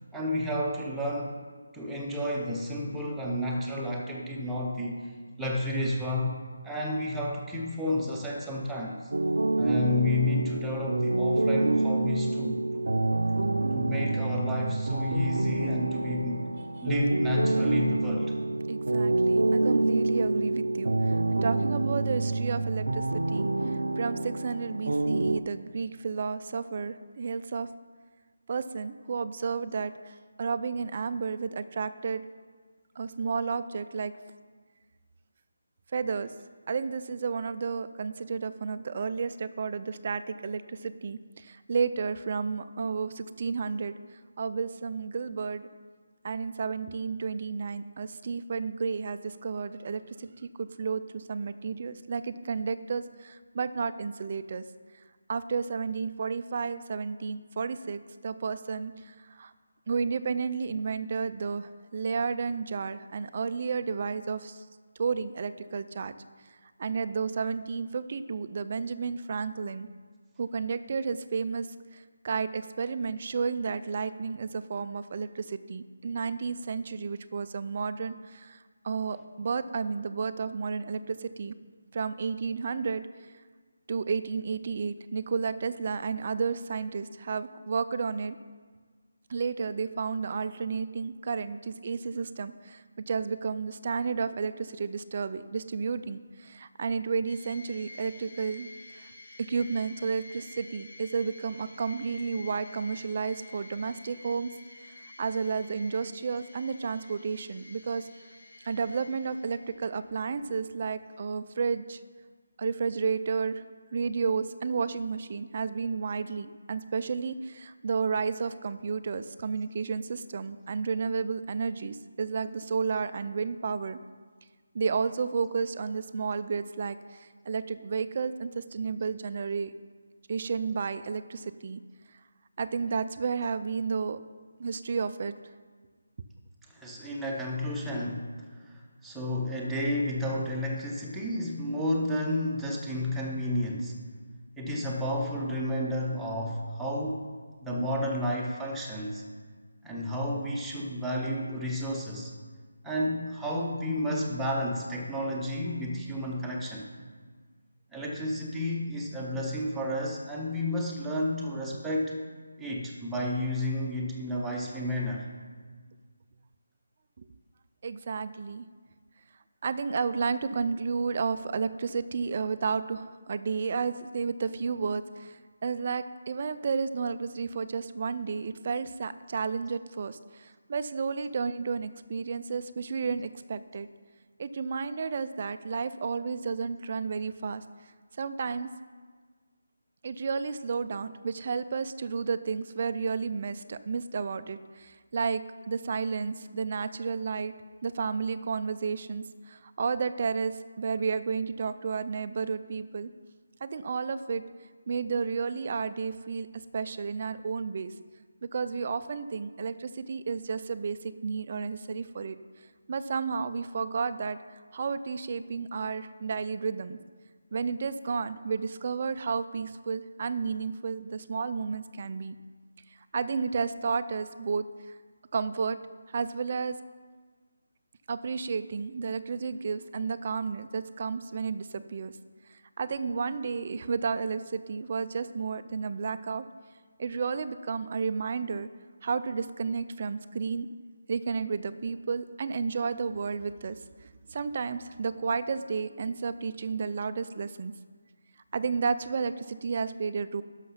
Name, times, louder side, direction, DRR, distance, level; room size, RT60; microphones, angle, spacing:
voice 1, 0.1-1.4 1.7-5.1 5.4-9.1 9.6-12.8 13.7-16.4 16.8-18.3 136.7-144.0 144.6-147.3 147.6-149.2 149.8-152.3 152.8-156.9 157.9-162.2 162.6-165.3, left 1 dB, 5° right, -4 dB, 0.7 m, -31 dB
sound 1, 9.1-25.4, right 2 dB, 90° right, 0.7 m, -27 dB
voice 2, 18.7-27.7 28.5-32.2 33.0-34.1 35.9-36.3 36.7-44.0 44.4-45.7 46.2-54.6 55.3-59.5 59.9-64.6 65.0-66.1 66.8-69.9 70.4-81.5 81.9-83.0 83.9-88.4 89.3-98.7 98.9-99.1 99.5-104.5 105.2-108.1 108.6-112.0 112.6-113.6 113.9-124.0 124.7-129.7 130.3-131.8 132.6-134.2 134.6-135.3 167.2-167.3 167.8-168.7 169.6-183.9 184.4-187.6 188.2-188.7 190.0-197.5 197.8-203.1 203.6-204.4 204.9-206.5 206.7-207.9 208.4-212.4 212.9-214.4 214.7-217.0 217.5-222.4 223.1-224.7 225.3-225.8 226.1-226.8 228.1-232.1 232.5-236.4 237.0-238.7 239.0-240.7 241.1-247.7 248.5-250.4, right 5 dB, 30° right, 12 dB, 0.3 m, -32 dB
Phaser continuous fire, 97.3-110.1, left 2 dB, 75° left, 2.0 m, -50 dB
11.0 x 6.4 x 5.7 m, 1.5 s
figure-of-eight pair, 175°, 0 cm